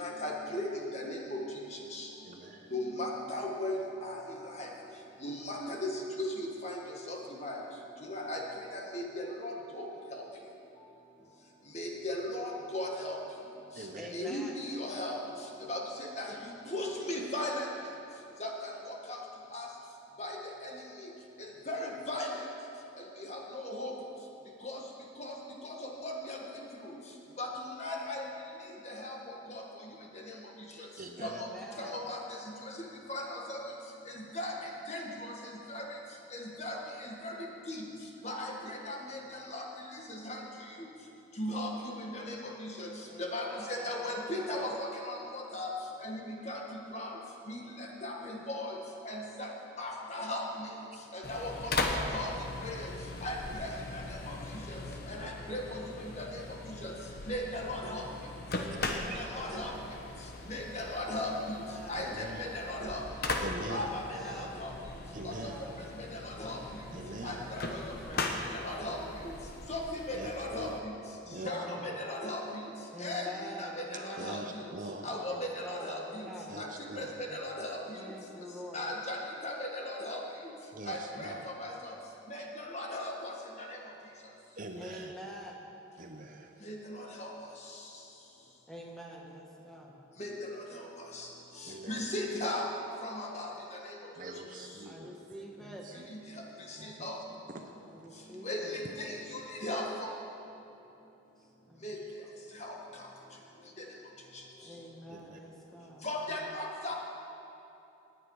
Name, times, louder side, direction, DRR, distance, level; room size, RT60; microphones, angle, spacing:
voice 1, 0.0-1.4 1.9-2.1 2.7-3.7 4.0-4.7 5.2-7.6 8.0-10.2 11.7-13.2 14.1-15.2 15.7-17.7 18.4-19.2 19.5-19.7 20.2-20.4 20.6-21.1 21.4-22.4 23.2-23.9 24.6-24.8 25.2-25.4 25.6-27.0 27.4-28.2 28.8-29.6 30.1-30.4 30.8-30.9 31.2-31.5 31.8-32.4 33.1-33.6 34.1-34.5 34.9-35.8 36.3-37.3 37.7-37.8 38.2-40.4 40.8-40.9 41.4-42.9 43.2-45.7 46.0-46.6 46.9-47.2 47.5-48.8 49.0-49.5 49.8-50.7 51.1-52.3 52.6-52.9 53.2-54.4 54.7-54.8 55.1-56.9 57.3-58.0 58.8-59.7 60.5-61.6 61.9-63.0 63.7-64.7 65.2-65.5 66.0-66.6 67.2-67.8 68.5-69.3 69.7-70.9 71.4-72.6 73.0-74.7 75.0-76.2 76.6-76.7 76.9-78.0 78.7-80.2 80.8-81.9 82.3-83.8 86.6-87.3 90.2-90.8 91.1-91.3 91.6-92.7 93.0-94.0 96.7-97.2 98.4-100.1 101.8-102.0 102.6-102.8 106.0-106.9, left 1 dB, 35° left, 0 dB, 1.6 m, -38 dB
voice 2, 2.2-2.7 13.7-14.1 31.0-31.4 55.2-55.3 58.7-59.6 60.4-60.7 62.0-62.6 63.4-63.9 65.1-65.7 66.9-67.7 70.1-70.8 71.3-71.9 74.2-75.3 76.5-77.4 80.7-81.7 82.4-82.5 84.6-85.1 86.0-86.5 91.6-92.1 94.2-95.1 95.6-96.1 96.8-97.1 97.5-97.8 105.1-105.4, right 2 dB, 40° right, 4 dB, 0.8 m, -44 dB
voice 3, 14.0-14.6 31.2-32.0 43.0-44.6 58.9-59.7 60.7-62.0 63.8-64.6 65.2-65.8 67.6-69.2 71.2-72.0 72.9-74.5 75.2-76.6 77.9-78.8 81.7-81.8 84.8-85.7 88.7-90.0 94.8-95.9 97.8-98.8 101.4-102.3 104.6-106.4, equal, ahead, -2 dB, 1.4 m, -47 dB
sound 1, 51.2-70.8, left 2 dB, 50° left, 1.0 m, -39 dB
19.0 x 9.2 x 4.8 m, 2.9 s
head